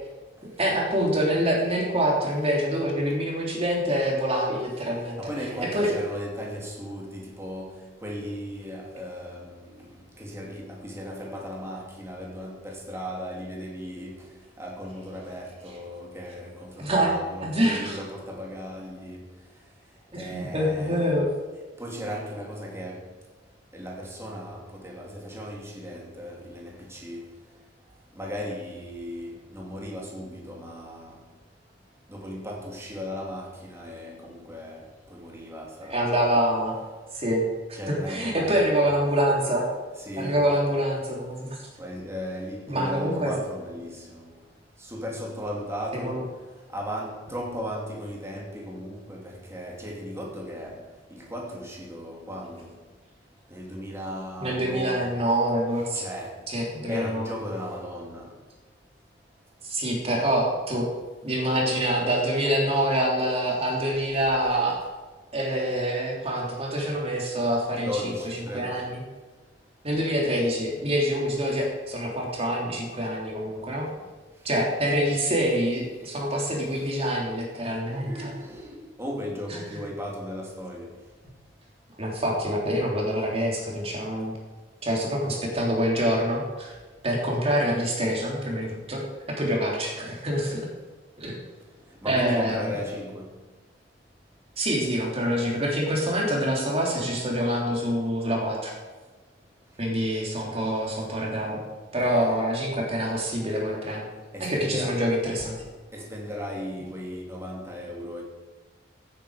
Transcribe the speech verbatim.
Eh, appunto, nel, nel quattro invece, dove per il minimo incidente volavi Ma letteralmente. poi nel E quattro poi, c'erano dettagli assurdi, tipo quelli ehm, che si arri- a cui si era fermata la macchina avendo- per strada e li vedevi eh, col motore aperto che controllavano il portabagagli. è vero. E poi c'era anche una cosa che la persona poteva, se faceva un incidente in N P C, magari non moriva subito, ma dopo l'impatto usciva dalla macchina e comunque poi moriva, E sta- andava, sì. c'era E poi arrivava una... l'ambulanza. Arrivava Sì, l'ambulanza. poi, eh, lì- Ma quello del comunque, quattro è bellissimo, super sottovalutato, secondo- avan- troppo avanti con i tempi comunque, perché cioè, ti ricordo che il quattro è uscito quando? Nel nel duemilanove. duemilanove forse. Cioè, Sì, era un duemilanove. gioco della Madonna. Sì, però tu immagina dal duemilanove al, al duemila, eh, quanto, quanto ci hanno messo a fare in cinque, dodici, cinque credo. anni? Nel duemilatredici, dieci, undici, dodici, sono quattro anni, cinque anni comunque, no? Cioè, era il sei, sono passati quindici anni letteralmente. Comunque è il gioco più hypato della storia. Ma infatti, guarda, io non vedo l'ora che esca, sinceramente. Cioè, sto proprio aspettando quel giorno per comprare la PlayStation, prima di tutto, e poi giocarci. Ma vuoi comprare la Eh, cinque? sì, sì, comprerò la cinque, perché in questo momento della Last of Us ci sto giocando su- sulla quattro, quindi sto un po', sto un po' arretrato. Però la cinque è appena possibile poi la prendo. E Anche perché ci sono spenderai, giochi interessanti. e spenderai quei novanta euro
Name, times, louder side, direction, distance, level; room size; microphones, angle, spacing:
voice 1, 0.6-5.2 5.6-5.9 16.8-17.1 17.4-18.0 20.1-21.3 35.9-36.8 37.1-37.4 37.9-39.7 40.2-41.6 42.7-43.3 45.9-46.2 54.4-56.0 56.5-57.3 59.6-60.9 61.2-64.8 65.3-69.0 69.8-73.9 74.4-78.3 79.5-79.8 82.0-84.3 84.8-86.8 87.0-90.7 91.2-91.3 92.0-92.7 94.6-98.7 99.8-101.6 101.9-104.1 104.4-105.6, equal, 35° right, 3.3 m, -26 dB
voice 2, 5.2-9.9 10.2-14.3 14.6-19.2 20.2-21.1 21.8-23.0 23.7-27.3 28.2-31.1 32.1-34.8 35.1-36.3 37.7-38.9 40.0-40.5 41.8-44.3 44.8-46.3 46.7-50.8 51.1-52.7 53.5-55.2 55.9-56.4 56.9-58.3 67.8-68.8 78.1-80.9 83.8-84.0 92.0-93.3 102.0-102.4 104.3-105.0 105.9-108.2, equal, 15° right, 2.7 m, -36 dB
16.0 x 8.9 x 5.0 m
head